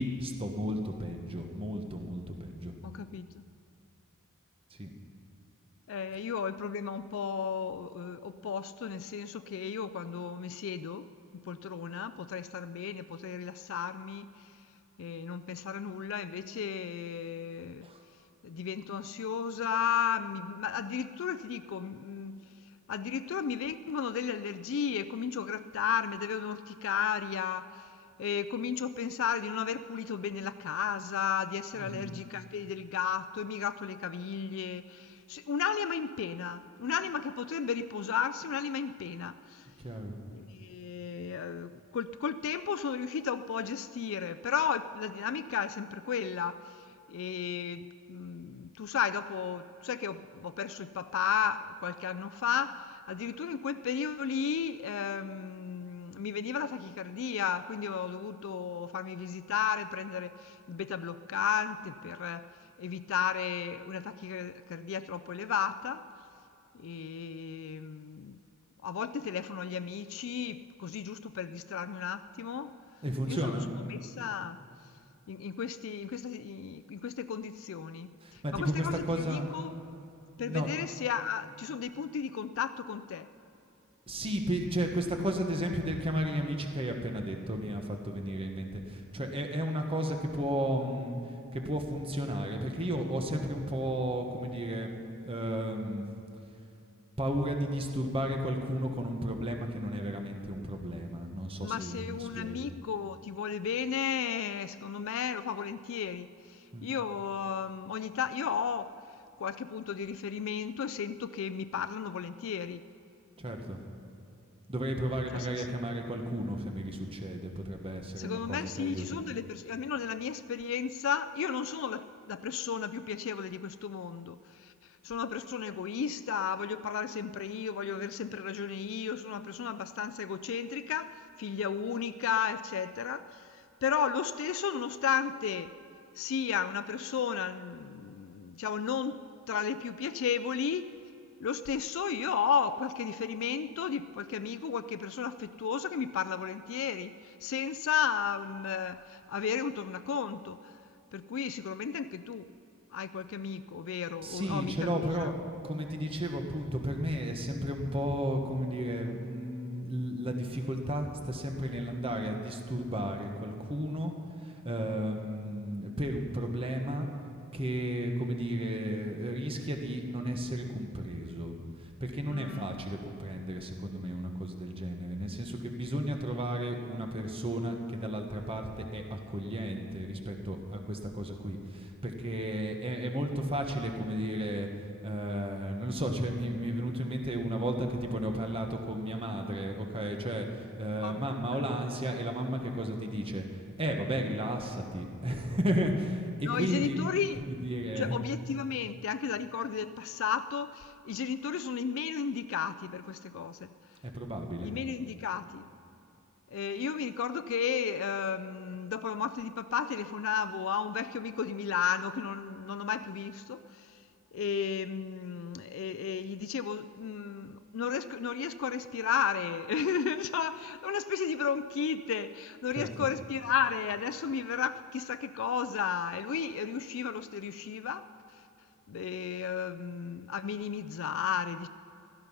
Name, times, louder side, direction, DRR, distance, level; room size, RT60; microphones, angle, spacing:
voice 1, 0.0-2.8 4.7-4.9 17.8-18.0 31.7-32.1 39.8-40.1 73.0-73.7 78.2-79.5 80.4-80.7 84.1-95.0 95.2-96.1 97.2-102.7 106.7-106.9 113.4-113.8 114.7-119.1 154.2-155.3 155.6-167.1 167.5-184.7 185.0-198.3 204.0-204.7 222.7-222.9, equal, 25° right, 4 dB, 1.2 m, -33 dB
voice 2, 2.8-3.4 5.9-11.1 11.3-14.5 15.0-17.9 18.4-22.4 22.9-27.9 28.2-39.7 40.3-62.5 62.8-66.1 66.7-68.4 68.8-72.8 73.3-73.5 73.9-74.6 75.3-79.8 80.4-83.3 101.6-109.0 109.4-112.8 115.3-115.7 118.2-124.7 125.0-135.8 136.2-140.9 141.4-150.8 151.1-152.5 152.9-155.3 172.3-172.9 191.0-191.2 191.5-191.6 196.4-197.4 198.0-203.7 204.6-205.7 206.5-214.0 214.3-228.4 228.9-231.7, left 7 dB, 65° left, 13 dB, 0.4 m, -34 dB
16.0 x 13.0 x 5.5 m, 2.7 s
head